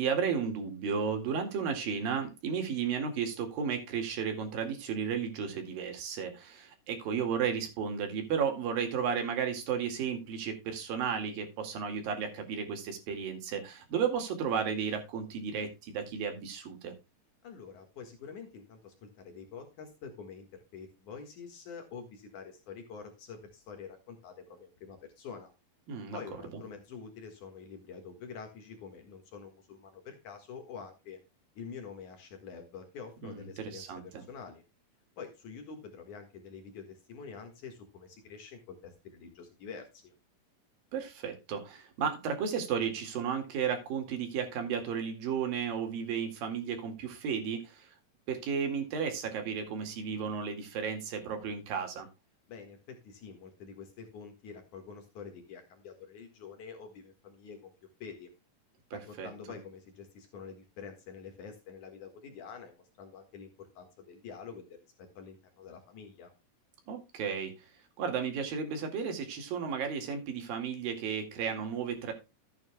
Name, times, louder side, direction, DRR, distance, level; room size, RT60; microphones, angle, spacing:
voice 1, 0.0-16.9 25.9-26.2 33.2-34.2 40.9-47.9 48.3-52.1 58.9-59.3 66.9-67.7 68.0-72.1, right 7 dB, 80° right, 5 dB, 3.8 m, -33 dB
voice 2, 17.4-25.5 26.1-31.2 31.6-34.6 35.2-40.1 52.5-57.7 58.0-58.3 58.9-64.7 65.0-66.3, left 6 dB, 65° left, 5 dB, 3.0 m, -47 dB
14.0 x 9.1 x 2.2 m, 0.26 s
omnidirectional pair, 4.0 m